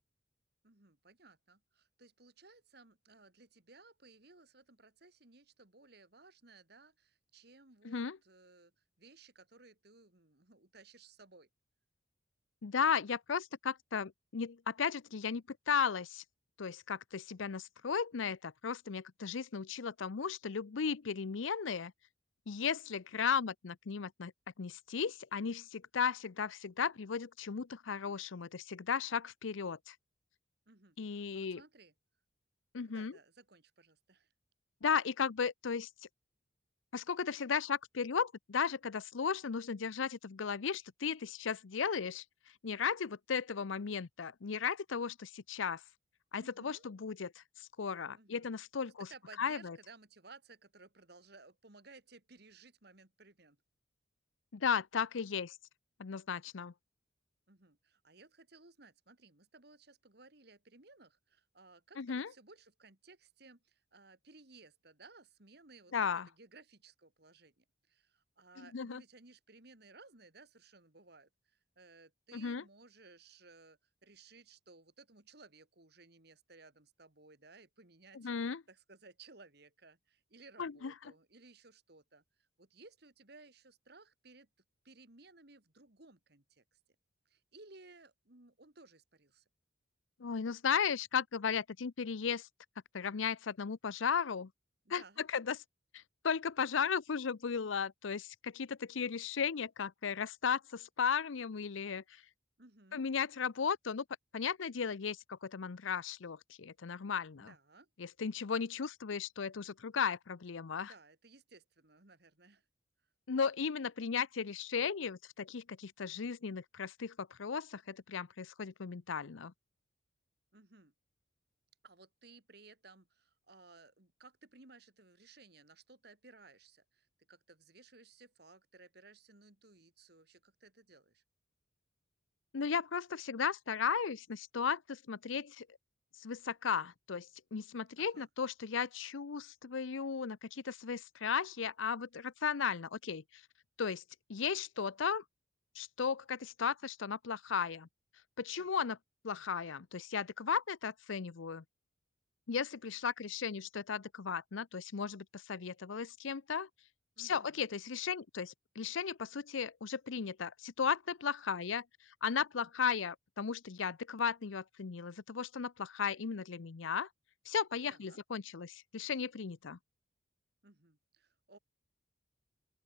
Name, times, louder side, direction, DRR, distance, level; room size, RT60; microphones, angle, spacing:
voice 1, 0.6-8.7 9.0-11.5 30.7-31.9 32.9-34.3 46.4-46.8 48.1-48.5 49.0-53.6 57.5-71.3 71.8-82.2 82.6-84.5 84.8-86.8 87.3-89.4 94.8-95.2 102.6-103.0 107.4-107.9 110.8-112.6 120.5-120.9 121.8-131.2 138.0-138.3 148.6-148.9 157.2-157.7 167.8-168.2 170.6-171.6, right 3 dB, 55° right, 2.4 m, -59 dB
voice 2, 7.8-8.2 12.6-16.2 16.6-21.9 22.5-24.3 24.6-29.9 31.0-31.6 32.7-33.2 34.8-35.9 36.9-42.2 42.6-45.8 46.3-49.1 49.4-49.8 54.5-55.6 56.0-56.7 62.0-62.3 65.9-66.3 68.6-69.0 72.3-72.6 78.1-78.6 80.6-80.9 90.2-92.5 92.9-94.5 94.9-95.6 95.9-102.0 102.9-104.0 104.3-107.5 108.0-110.9 113.3-119.5 132.5-135.7 136.2-143.2 143.8-144.0 144.3-145.2 145.8-147.9 148.4-149.0 149.2-151.6 152.5-156.7 157.2-161.8 162.2-167.1 167.5-169.8, left 6 dB, 85° left, 0.6 m, -35 dB
open air
head